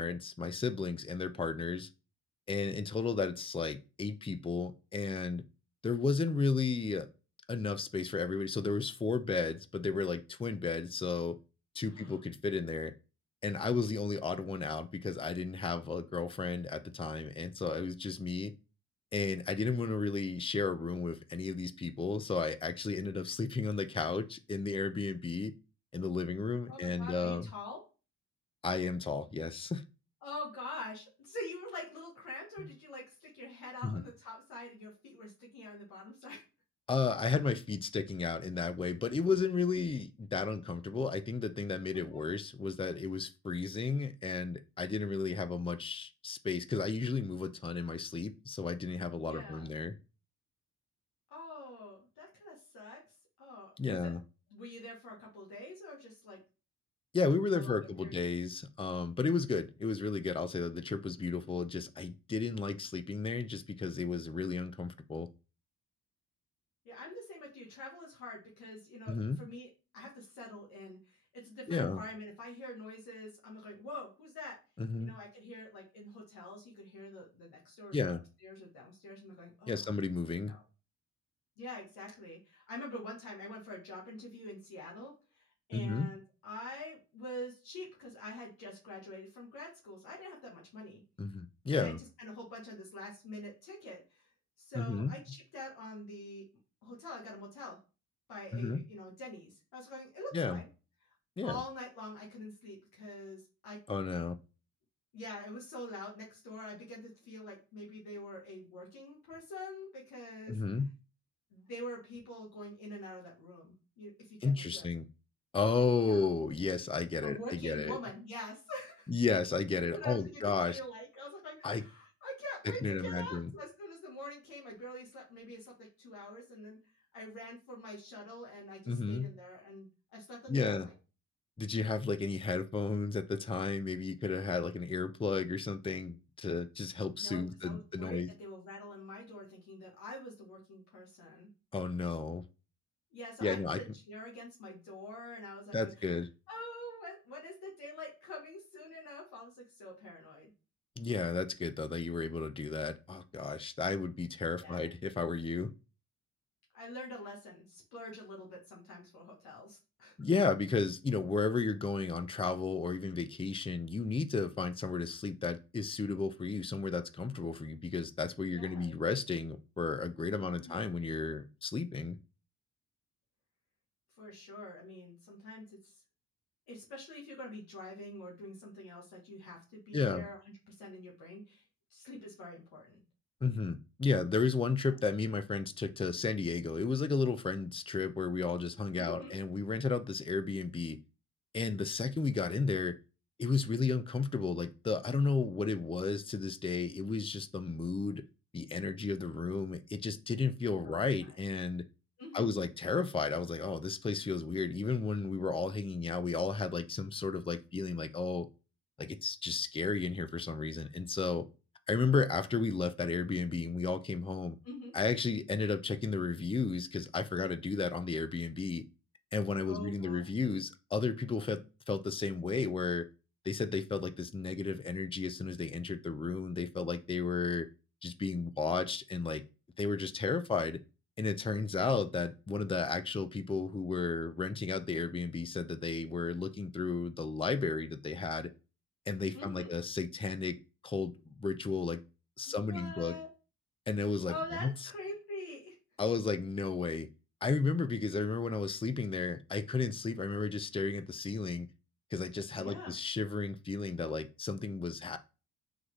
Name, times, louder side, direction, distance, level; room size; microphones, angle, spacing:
voice 1, 0.0-1.9 2.5-5.4 5.8-7.1 7.5-11.4 11.7-12.9 13.4-18.5 19.1-25.5 25.9-27.5 28.6-29.8 32.6-32.7 33.8-34.0 36.9-49.9 53.8-54.2 57.1-65.3 69.1-69.4 71.7-72.0 74.8-75.1 77.9-78.2 79.7-80.5 85.7-86.1 91.2-92.0 94.7-95.1 98.5-98.8 100.3-100.6 101.4-101.6 103.9-104.4 110.5-110.9 114.4-115.0 115.5-118.0 119.1-120.8 121.6-121.8 122.8-123.5 128.9-129.3 130.5-130.9 131.6-138.3 141.7-142.4 143.4-143.8 145.7-146.3 151.0-155.7 160.2-172.2 179.9-180.2 183.4-191.0 191.5-192.9 193.4-198.2 198.5-201.8 202.3-208.5 209.0-211.4 211.9-214.6 214.9-218.8 219.3-221.6 221.9-223.1 223.4-227.7 228.0-229.4 229.8-230.8 231.2-238.5 239.1-240.6 240.8-242.0 242.4-243.2 243.9-244.3 244.6-244.7 246.0-247.1 247.4-251.7 252.1-255.2, left 4 dB, 15° left, 0.5 m, -33 dB
voice 2, 11.9-12.2 26.7-27.8 30.2-36.4 42.1-42.3 49.2-49.7 51.3-53.0 53.4-54.1 54.5-56.4 57.5-57.7 58.0-58.2 66.8-74.6 75.0-79.9 80.5-80.6 81.6-91.0 91.7-91.9 92.2-94.2 94.6-96.5 96.8-97.8 98.3-100.7 101.4-103.8 105.1-110.6 111.5-114.9 116.0-116.3 117.2-119.1 119.9-125.7 126.0-126.8 127.1-130.9 137.2-141.5 143.1-146.2 146.5-150.5 154.6-154.9 156.7-160.1 168.5-168.9 170.4-170.8 174.2-175.9 176.7-180.4 180.7-181.6 181.9-183.0 189.0-189.4 200.8-201.3 202.2-202.5 214.6-214.9 219.7-220.2 239.3-239.7 242.4-243.3 244.3-245.8 252.6-252.9, left 1 dB, 80° left, 1.2 m, -46 dB
3.9 x 3.1 x 3.1 m
supercardioid pair, 45°, 38 cm